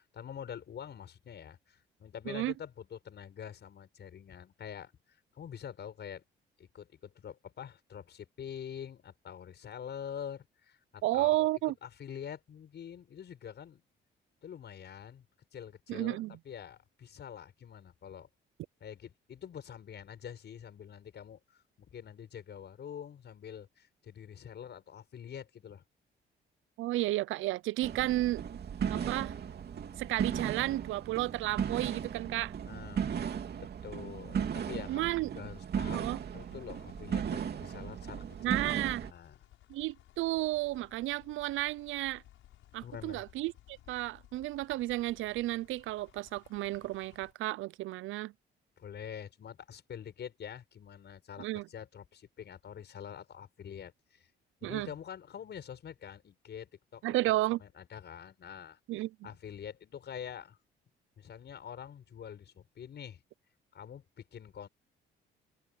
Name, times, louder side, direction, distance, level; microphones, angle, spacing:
voice 1, 0.1-6.2 6.6-13.8 14.4-15.3 15.5-18.3 18.8-25.8 32.6-33.1 33.8-39.4 42.8-43.2 48.8-54.3 54.6-58.8 59.2-60.6 61.2-63.2 63.7-64.7, left 8 dB, 60° left, 5.9 m, -46 dB
voice 2, 11.0-11.7 15.9-16.4 26.8-28.4 28.9-29.3 30.0-32.5 34.9-35.3 35.9-36.2 38.4-39.1 39.7-42.2 42.7-48.3 51.4-51.7 54.6-54.9 57.0-57.6 58.9-59.3, right 17 dB, 85° right, 0.5 m, -32 dB
sound 1, 27.8-39.1, right 7 dB, 55° right, 2.9 m, -36 dB
sound 2, 36.4-47.3, left 13 dB, 85° left, 6.4 m, -59 dB
cardioid pair, 90°, 20 cm